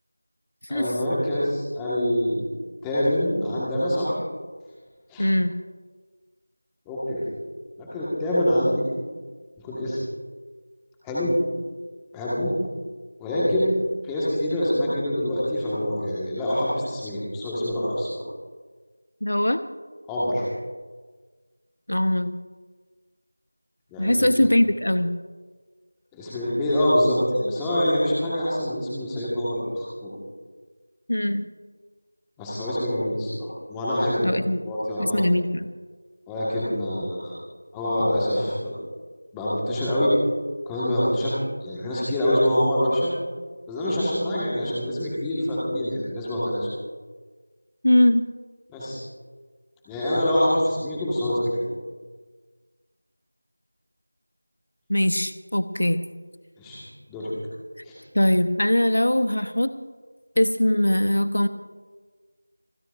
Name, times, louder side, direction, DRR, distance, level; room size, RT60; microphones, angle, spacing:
voice 1, 0.7-2.4 2.8-4.2 5.1-5.3 6.8-7.2 7.8-8.9 9.6-10.0 11.0-11.3 12.1-12.5 13.2-13.7 14.0-18.2 20.1-20.5 23.9-24.5 26.1-30.1 32.4-34.3 34.6-35.2 36.3-37.3 37.7-38.7 39.3-40.1 40.7-43.1 43.7-46.7 48.7-49.0 49.8-51.6 56.6-57.3 57.8-58.0, left 1 dB, 5° left, -9 dB, 1.6 m, -25 dB
voice 2, 5.2-5.5 19.2-19.6 21.9-22.3 24.0-25.1 31.1-31.5 34.2-34.6 35.0-35.7 47.8-48.2 54.9-56.0 58.1-59.7 60.4-61.5, left 1 dB, 85° left, 11 dB, 1.0 m, -21 dB
26.5 x 15.5 x 2.6 m, 1.4 s
figure-of-eight pair, 180°, 0 cm